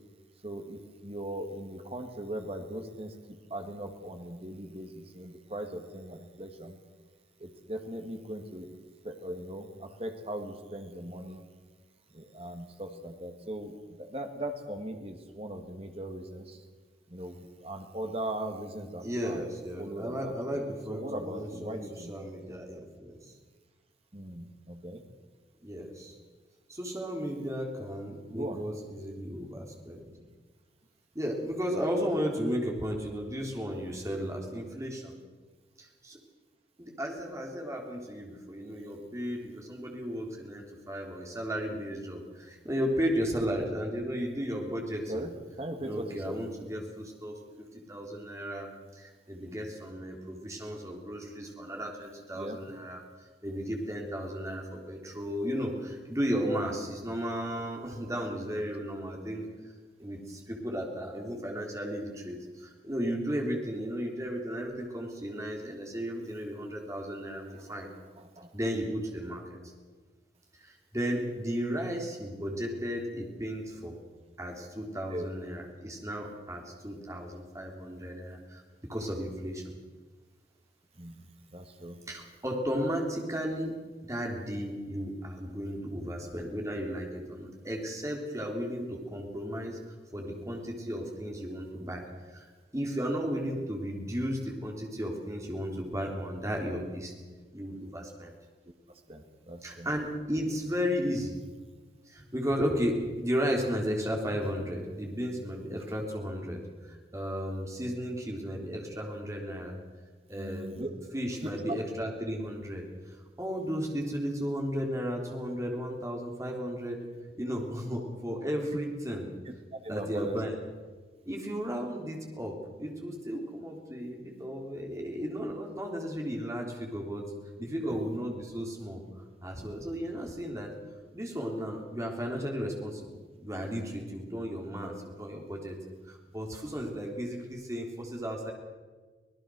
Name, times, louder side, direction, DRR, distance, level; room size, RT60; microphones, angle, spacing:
voice 1, 0.4-6.8 7.4-8.8 9.0-11.4 12.1-13.7 14.0-16.6 17.1-19.5 19.8-20.6 20.9-22.1 24.1-25.0 28.3-28.6 45.1-45.3 45.6-46.4 52.4-52.6 57.8-58.1 68.2-68.5 75.1-75.3 81.0-81.2 81.5-82.0 99.1-99.9 110.4-110.9 111.4-111.8 119.7-120.4 127.8-128.0, right 1 dB, 35° right, 5 dB, 2.2 m, -39 dB
voice 2, 19.0-23.2 25.6-26.1 26.7-30.1 31.1-35.1 35.8-36.2 36.8-45.3 45.8-59.5 60.0-67.9 68.5-69.4 70.6-74.0 74.4-78.6 78.9-79.6 82.1-83.7 84.1-89.8 90.1-92.5 92.7-97.1 97.5-98.3 99.6-101.4 102.1-109.7 110.3-110.7 111.1-117.0 117.4-119.3 119.9-120.6 121.2-127.2 127.6-130.7 131.1-133.1 133.4-135.7 136.1-138.5, equal, 15° right, 1 dB, 3.5 m, -34 dB
25.0 x 18.0 x 6.4 m, 1.4 s
head